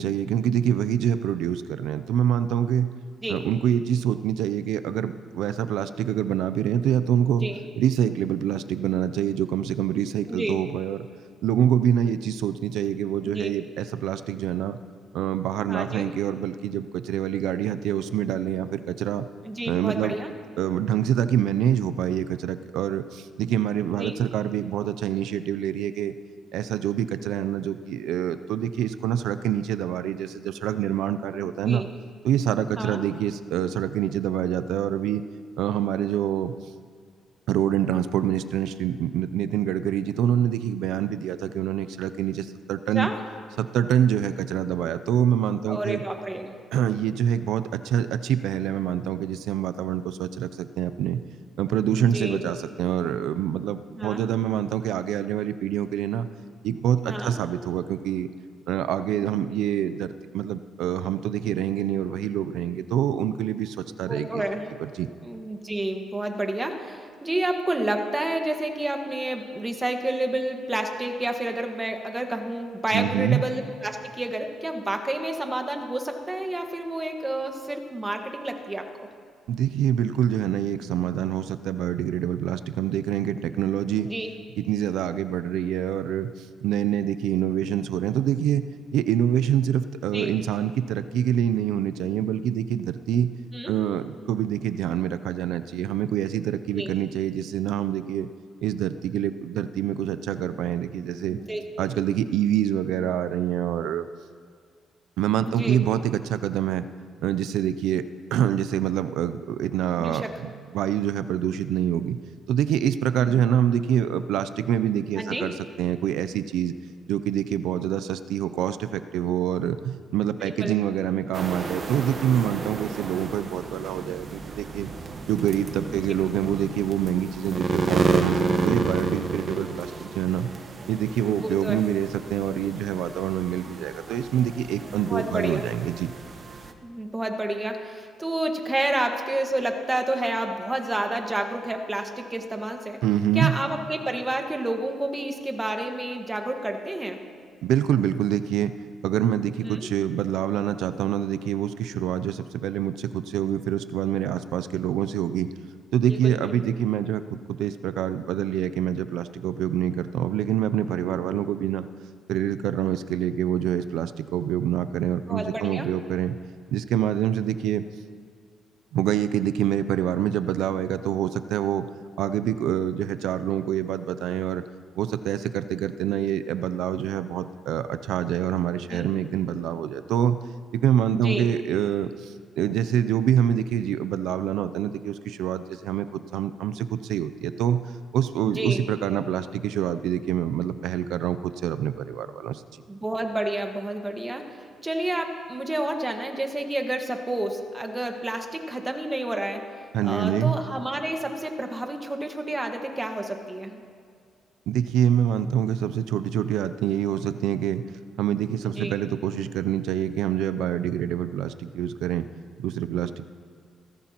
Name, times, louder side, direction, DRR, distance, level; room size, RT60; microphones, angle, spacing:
voice 1, 0.0-2.9 3.3-7.5 7.8-11.1 11.4-14.8 15.1-19.3 19.7-20.1 20.6-26.1 26.5-31.8 32.2-35.2 35.6-36.5 37.5-43.1 43.6-46.0 46.7-51.2 51.6-56.3 56.6-58.3 58.7-64.4 64.8-65.1 72.9-73.4 79.5-84.1 84.6-88.6 88.9-93.3 93.7-98.3 98.6-101.4 101.8-104.0 105.2-106.9 107.2-108.0 108.3-112.2 112.5-116.7 117.1-124.9 125.3-130.5 130.9-136.1 143.0-143.6 147.6-148.7 149.0-155.5 155.9-161.9 162.3-166.4 166.7-167.8 168.9-171.9 172.2-174.6 175.0-180.4 180.7-186.1 186.3-192.6 199.9-200.6 204.7-207.8 208.2-212.3 212.6-213.3, right 10 dB, 85° right, 13 dB, 0.4 m, -26 dB
voice 2, 10.3-10.6 13.2-13.5 15.7-16.1 19.4-20.3 24.0-24.2 31.6-31.9 32.8-33.0 42.9-43.2 45.7-46.5 51.9-52.5 54.0-54.2 57.0-57.3 64.1-64.7 65.2-79.1 84.1-84.3 90.1-90.4 93.5-93.7 96.7-96.9 101.3-101.6 105.4-105.8 110.0-110.3 113.2-113.4 115.2-115.5 120.4-120.8 125.9-126.0 131.2-131.8 134.9-135.6 136.8-143.0 143.3-147.2 149.6-149.9 156.1-156.5 165.3-165.9 178.9-179.1 181.1-181.5 188.4-188.8 192.9-199.6 200.0-203.8 208.6-208.9, right 1 dB, 15° right, 4 dB, 1.5 m, -30 dB
sound 1, 121.3-136.7, right 4 dB, 45° right, 1.0 m, -31 dB
17.5 x 14.5 x 2.9 m, 2.1 s
cardioid pair, 90°, 0 cm